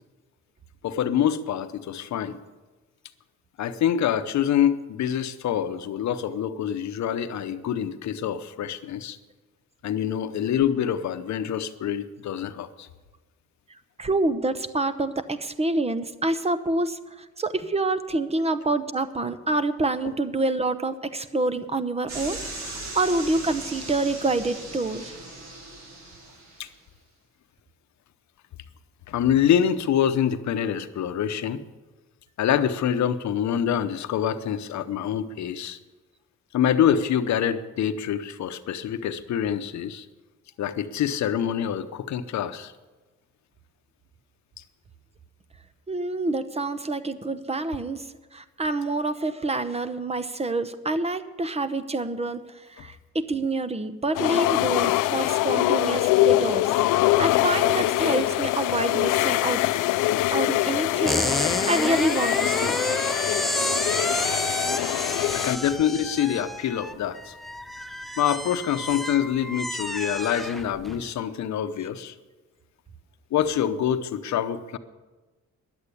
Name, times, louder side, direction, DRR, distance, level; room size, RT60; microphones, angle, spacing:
voice 1, 0.8-2.4 3.6-9.2 9.8-12.9 26.6-26.7 29.1-31.6 32.4-35.8 36.5-40.1 40.6-42.7 65.3-67.3 68.2-72.1 73.3-74.8, left 9 dB, 65° left, 11 dB, 0.9 m, -25 dB
voice 2, 14.0-25.1 45.9-48.1 48.3-56.7 57.2-59.6 60.3-62.9, right 2 dB, 20° right, 12 dB, 0.8 m, -27 dB
sound 1, 22.1-26.7, right 2 dB, 60° right, 3.4 m, -38 dB
sound 2, 54.1-65.6, left 16 dB, 85° left, 0.5 m, -23 dB
sound 3, 61.0-71.0, equal, ahead, 0.5 m, -30 dB
11.0 x 8.3 x 9.8 m, 1.2 s
cardioid pair, 90°, 30 cm